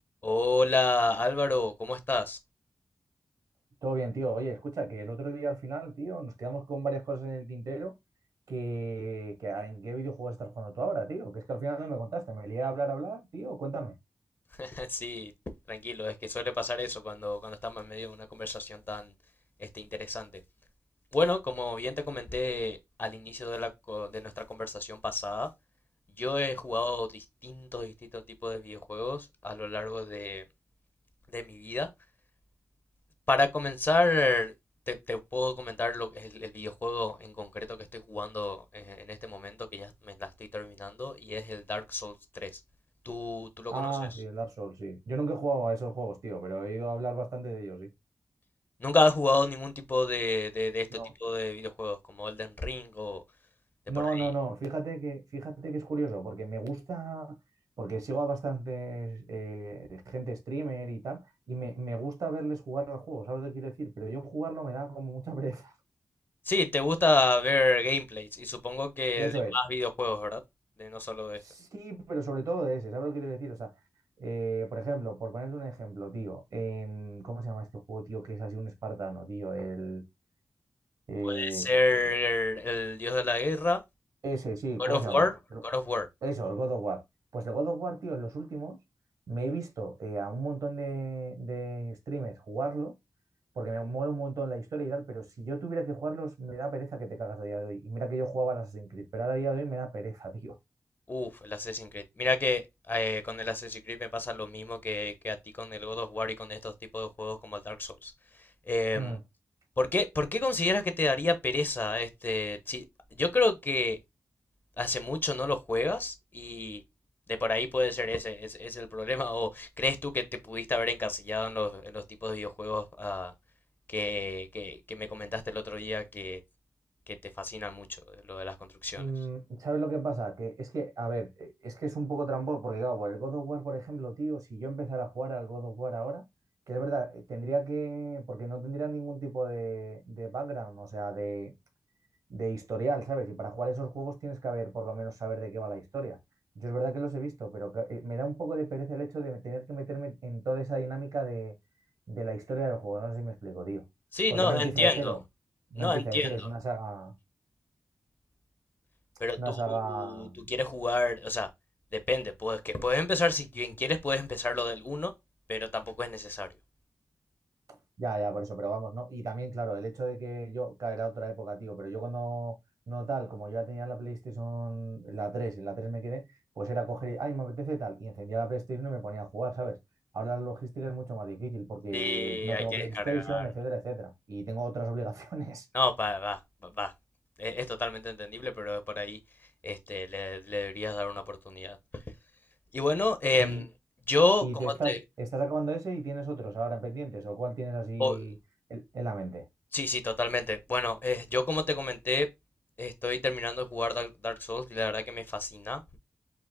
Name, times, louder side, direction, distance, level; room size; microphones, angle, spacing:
voice 1, 0.2-2.4 14.6-15.3 15.7-19.1 19.6-20.3 21.1-25.5 26.2-30.4 31.3-31.9 33.3-34.5 34.9-42.5 43.0-44.0 48.8-50.9 51.2-53.2 54.0-54.3 66.4-70.4 70.8-71.4 81.2-83.8 84.8-85.3 85.6-86.1 101.1-108.1 108.7-109.1 109.8-112.8 113.1-114.0 114.8-116.8 117.3-123.3 123.9-126.4 127.4-127.9 128.3-128.5 128.8-129.1 154.1-155.1 155.8-156.5 159.2-159.6 159.9-161.5 161.9-165.1 165.5-166.5 181.9-183.5 185.7-186.9 187.4-189.2 189.6-191.8 192.7-193.6 194.1-195.0 198.0-198.2 199.7-202.3 202.8-206.0, left 2 dB, 35° left, 0.8 m, -30 dB
voice 2, 3.8-7.9 8.5-13.9 43.7-47.9 50.9-51.1 53.9-57.4 57.8-65.7 69.2-69.6 71.4-73.7 74.2-80.0 81.1-81.7 84.2-85.3 85.5-85.6 86.2-87.0 87.3-88.8 89.3-92.9 93.5-100.6 108.9-109.2 129.0-136.2 136.7-141.5 142.3-146.2 146.5-151.5 152.1-153.8 154.3-155.2 155.7-157.1 159.4-160.5 168.0-172.5 172.9-176.3 176.6-179.8 180.1-185.7 193.4-193.6 194.4-198.3 198.7-199.5, right 3 dB, 80° right, 1.1 m, -34 dB
5.0 x 4.0 x 2.2 m
wide cardioid pair, 95°, 6 cm